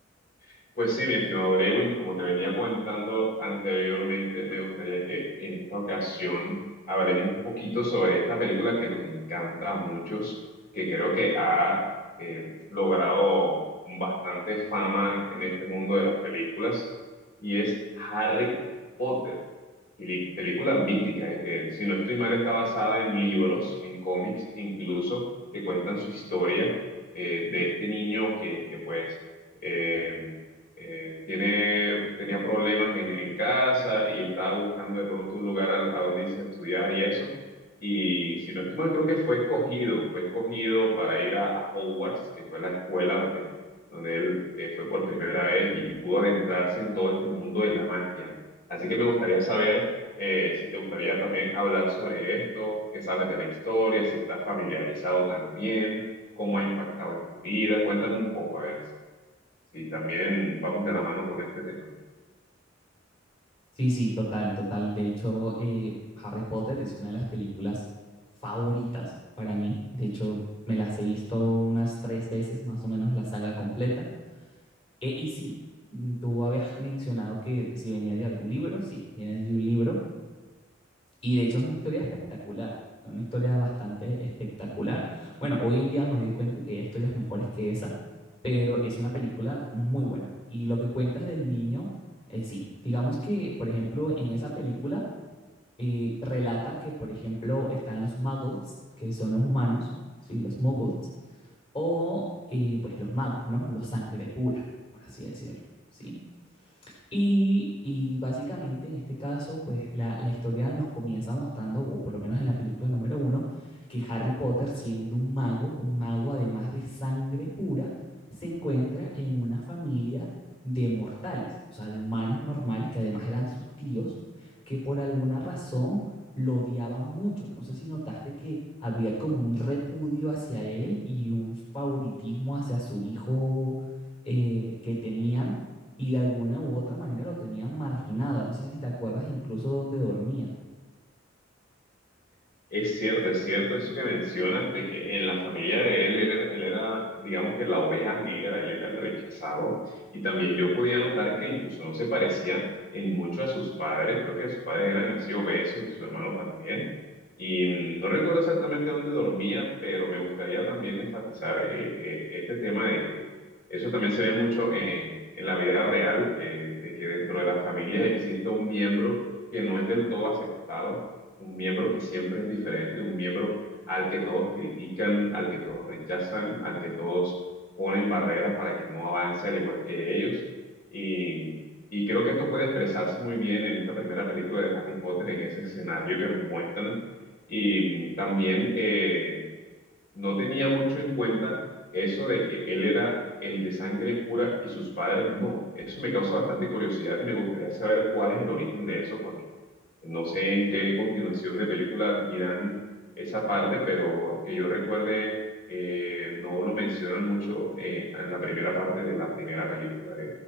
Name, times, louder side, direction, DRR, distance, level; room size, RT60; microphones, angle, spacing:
voice 1, 0.5-6.6 6.9-10.3 10.7-11.9 12.2-12.4 12.7-16.8 17.4-18.5 19.0-19.4 20.0-25.2 25.5-26.7 27.1-29.1 29.6-30.3 30.8-37.3 37.8-43.4 43.9-48.3 48.7-49.9 50.2-56.0 56.4-58.8 59.7-61.9 142.7-149.7 150.1-156.8 157.4-163.2 163.7-169.2 169.5-171.0 171.4-173.6 173.9-177.3 177.8-180.4 180.9-181.6 181.9-187.0 187.5-189.4 190.1-191.6 191.9-199.4 200.0-202.8 203.2-205.3 205.7-210.3, equal, 50° left, -4 dB, 4.6 m, -28 dB
voice 2, 63.8-67.8 68.4-70.4 70.7-74.0 75.0-75.5 75.9-80.0 81.2-82.2 82.4-82.7 83.0-87.9 88.4-91.9 92.3-95.0 95.8-98.6 99.0-99.9 100.3-100.9 101.7-104.6 105.0-105.5 105.9-106.2 107.1-113.4 113.9-117.9 118.4-120.3 120.6-121.5 121.7-124.1 124.4-126.0 126.4-133.7 134.2-135.6 136.0-140.5, equal, 30° left, -4 dB, 4.5 m, -30 dB
16.0 x 12.0 x 4.5 m, 1.3 s
head